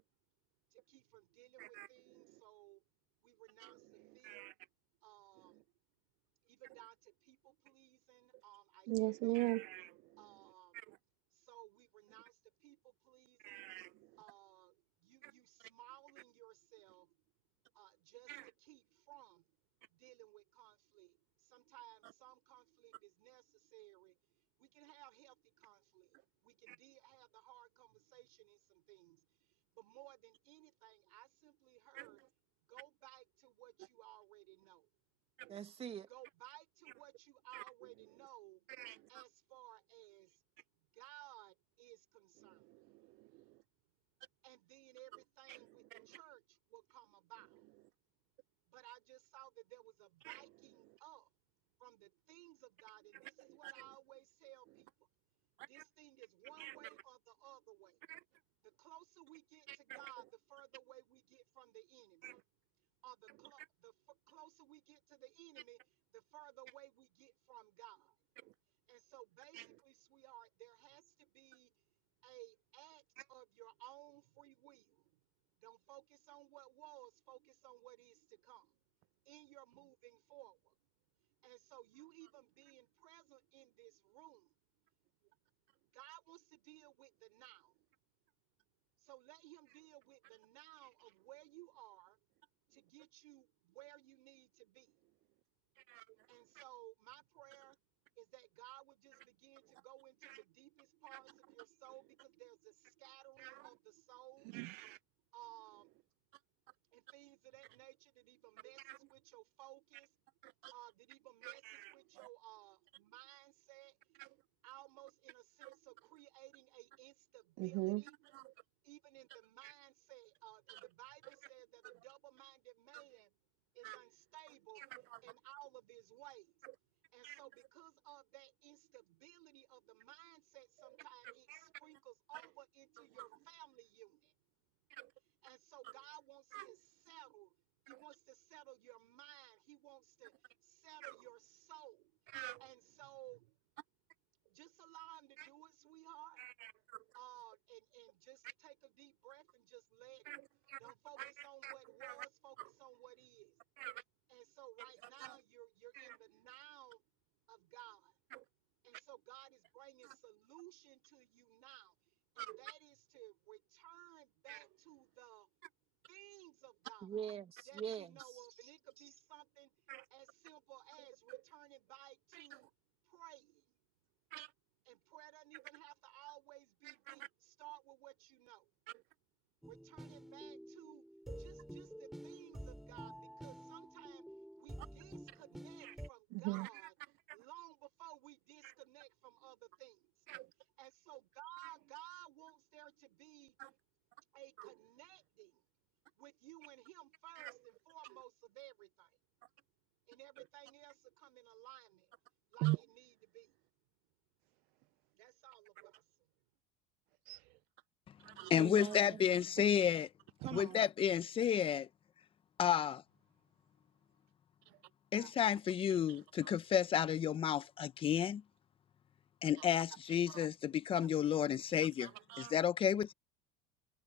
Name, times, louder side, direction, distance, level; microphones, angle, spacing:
voice 1, 0.7-2.8 3.2-4.6 5.0-5.7 6.4-9.6 10.2-10.8 11.3-13.8 14.2-17.2 17.7-19.6 19.9-32.3 32.7-34.9 36.1-38.7 39.1-40.4 40.7-42.7 44.4-47.7 48.7-51.3 51.8-55.1 55.6-58.0 58.6-62.4 62.8-68.2 68.9-71.8 72.2-75.3 75.6-78.8 79.3-80.9 81.2-84.9 85.2-85.3 85.9-87.9 89.0-92.2 92.7-95.0 96.3-97.8 98.2-104.8 105.3-105.9 106.9-110.2 110.7-114.3 114.6-118.3 118.8-123.4 123.7-126.7 127.1-134.3 135.1-137.6 137.8-143.6 144.4-146.5 147.1-153.6 154.3-157.0 157.5-158.2 158.8-165.5 166.1-167.2 167.7-172.7 173.0-173.8 174.9-178.7 179.7-181.1 181.4-187.0 187.3-190.3 190.5-193.6 194.3-195.7 196.1-199.2 200.1-203.7 204.4-204.5 205.1-206.5, right 20 dB, 85° right, 5.2 m, -59 dB
voice 2, 8.9-9.9 13.4-13.9 18.3-18.4 26.7-26.8 32.0-32.1 35.4-35.5 37.5-37.6 38.8-39.2 45.5-45.6 50.2-50.3 53.6-53.7 56.6-56.7 58.1-58.2 59.7-59.8 62.2-62.3 69.5-69.6 95.9-96.0 100.2-100.4 103.4-103.5 104.5-105.0 108.9-109.0 110.4-110.7 111.4-111.9 115.6-115.7 117.6-118.0 120.7-120.8 123.8-124.0 124.8-124.9 127.2-127.4 131.5-131.6 135.0-135.1 136.5-136.6 141.0-141.1 142.3-142.6 146.4-146.7 150.3-150.4 150.7-150.8 151.2-151.3 151.6-151.7 152.0-152.1 153.8-154.0 156.0-156.1 162.4-162.6 164.5-164.6 169.9-170.0 172.3-172.5 174.3-174.5 185.8-185.9 186.4-186.7 190.3-190.5 197.4-197.5 202.6-202.8 207.3-207.4 208.2-208.8 210.5-210.9 215.2-215.3 216.1-216.2 220.3-220.5 222.0-222.5, right 24 dB, 60° right, 0.5 m, -41 dB
voice 3, 35.5-36.1 167.0-168.7 208.5-209.3 210.4-210.8, right 9 dB, 30° right, 2.1 m, -45 dB
sound 1, 179.6-186.1, equal, ahead, 6.3 m, -50 dB
voice 4, 208.5-210.1 210.5-211.9 212.6-213.0 215.1-218.4 219.4-222.1 222.4-223.1, left 9 dB, 30° left, 0.8 m, -32 dB
supercardioid pair, 120°, 18 cm